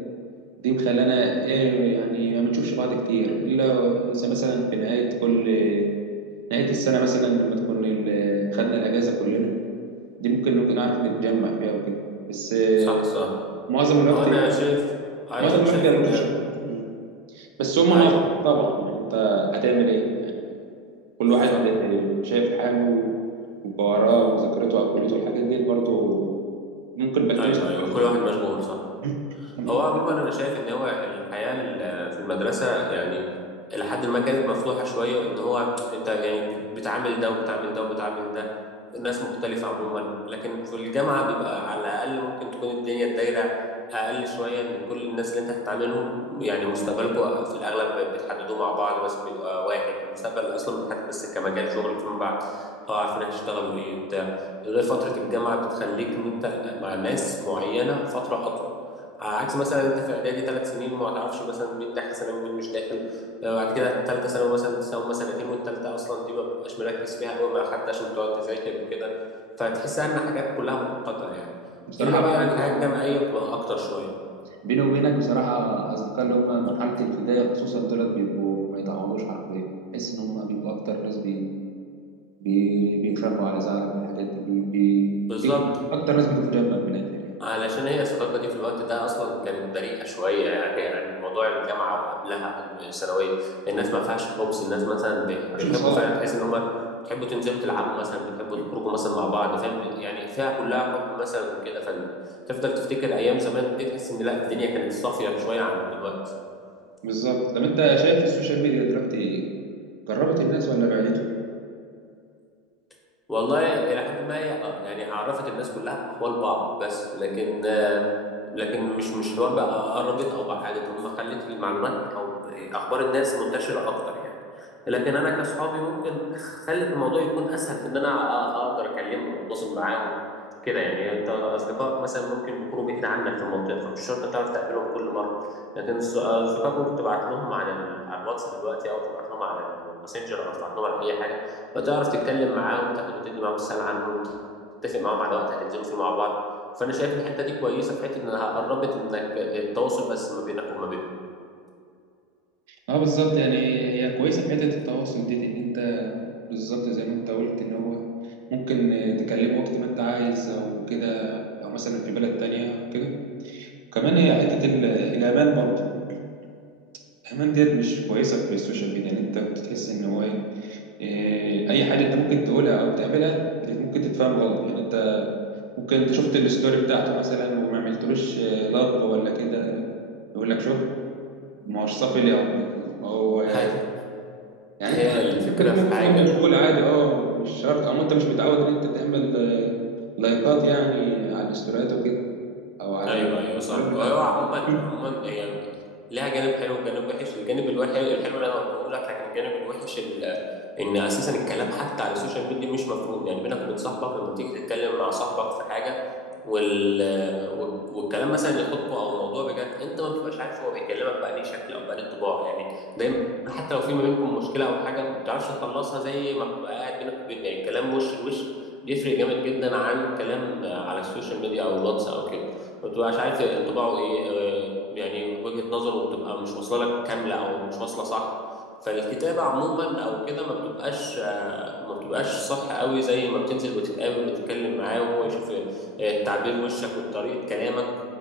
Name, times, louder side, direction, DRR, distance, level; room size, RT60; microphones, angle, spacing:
voice 1, 0.6-5.9 6.5-9.5 10.2-11.8 12.3-13.1 13.7-14.3 15.4-16.3 16.7-16.8 17.4-18.2 18.4-20.4 21.2-23.1 23.6-26.3 26.9-28.1 29.0-29.1 29.6-29.8 71.9-72.8 74.6-79.6 79.9-81.5 82.4-85.2 85.4-85.5 85.9-87.3 95.5-96.0 107.0-109.4 110.1-111.3 152.9-158.0 158.5-163.1 163.4-165.8 166.1-166.2 167.2-170.4 170.7-175.3 175.9-179.8 180.3-180.8 181.6-183.7 184.8-189.7 190.2-192.2 192.8-193.5 193.7-194.1 194.7-194.8, right 4 dB, 70° right, 3 dB, 0.4 m, -23 dB
voice 2, 12.8-13.3 14.1-14.8 15.3-16.2 17.9-18.2 21.5-21.6 27.4-28.8 29.7-33.3 33.7-38.5 38.9-43.5 43.9-54.3 54.6-58.7 59.2-69.1 69.6-71.5 72.0-74.1 85.2-85.6 87.4-96.6 97.0-102.1 102.5-106.1 113.3-118.0 118.5-124.3 124.6-130.2 130.6-135.3 135.8-144.3 144.8-146.3 146.8-151.0 183.5-183.8 184.9-186.2 193.1-195.6 196.1-200.4 200.8-206.0 206.4-213.2 213.4-218.4 218.8-228.3 228.8-237.9, left 1 dB, 10° left, -2 dB, 0.7 m, -27 dB
4.3 x 2.5 x 2.8 m, 2.3 s
hypercardioid pair, 80°, 0 cm